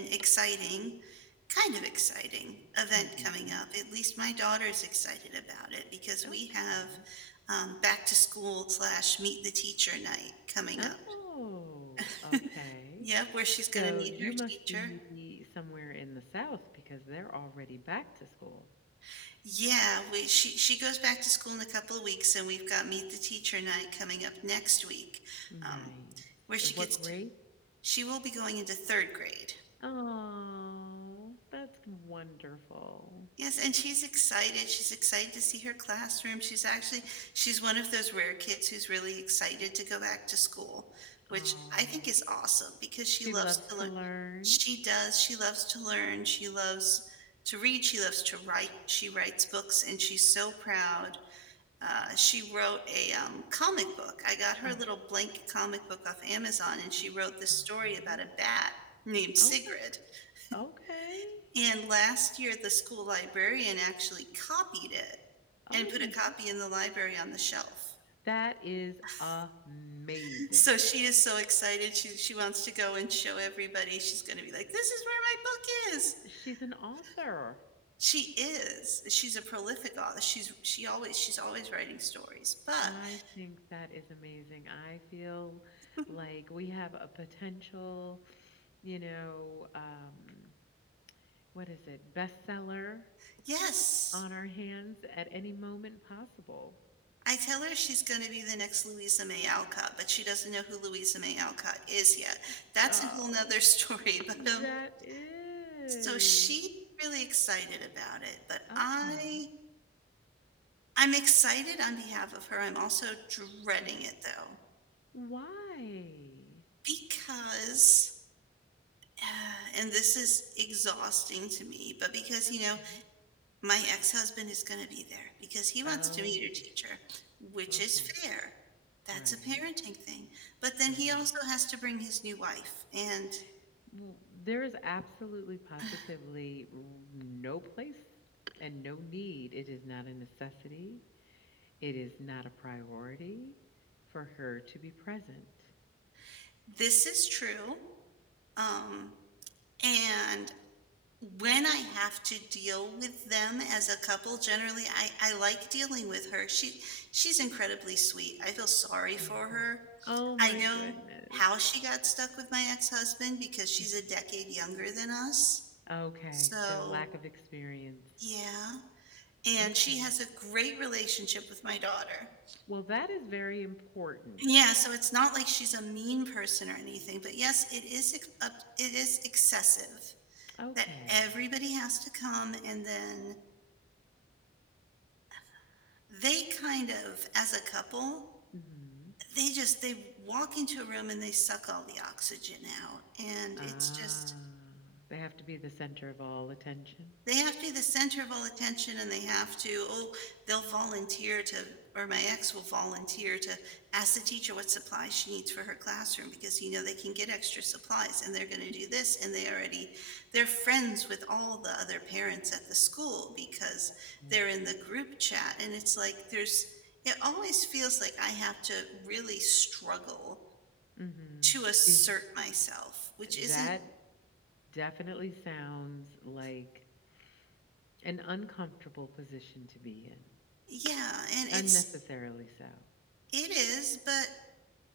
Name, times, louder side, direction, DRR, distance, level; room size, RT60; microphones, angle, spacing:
voice 1, 0.0-11.0 12.0-12.7 13.0-14.9 19.0-25.9 26.2-26.9 27.8-29.6 33.4-43.9 44.4-51.6 51.8-58.8 59.1-60.5 61.1-61.2 61.5-65.2 65.7-67.9 69.0-69.2 70.1-76.5 78.0-83.2 86.0-86.1 93.5-94.2 97.3-104.7 106.0-106.7 107.0-109.5 111.0-114.6 116.8-118.1 119.2-123.0 123.6-128.5 129.1-133.4 135.8-136.1 146.2-147.8 148.6-149.1 149.8-150.5 151.2-160.1 160.4-160.9 161.3-165.6 166.3-167.0 168.2-172.6 174.4-183.3 185.3-185.4 186.1-188.2 189.3-194.2 197.3-216.7 217.0-220.4 221.4-223.7 230.7-231.8 233.3-234.4, right 8 dB, 80° right, 5 dB, 2.2 m, -32 dB
voice 2, 2.9-3.6 6.2-7.0 10.8-13.1 13.7-18.7 25.5-26.3 26.6-27.3 29.8-33.3 41.3-42.1 43.2-44.6 54.6-54.8 57.5-58.2 59.4-59.8 60.5-61.4 65.7-66.3 68.2-70.7 76.2-77.6 82.8-90.5 91.5-93.1 94.1-96.8 102.8-103.5 104.3-106.5 108.7-109.4 113.8-113.9 115.1-116.6 122.5-123.0 125.8-126.4 127.7-128.1 129.1-129.6 130.9-131.2 133.3-133.5 133.9-138.0 138.6-141.0 141.3-143.5 144.1-145.7 159.2-159.6 160.1-161.4 163.8-163.9 165.9-168.0 169.6-170.1 172.7-174.5 180.6-181.2 188.5-189.1 193.6-197.1 214.2-214.4 221.0-221.5 221.9-222.0 223.2-223.8 224.7-226.7 227.1-227.5 228.0-230.2 231.5-232.9, left 3 dB, 75° left, 10 dB, 1.1 m, -42 dB
23.0 x 19.0 x 8.9 m, 0.99 s
head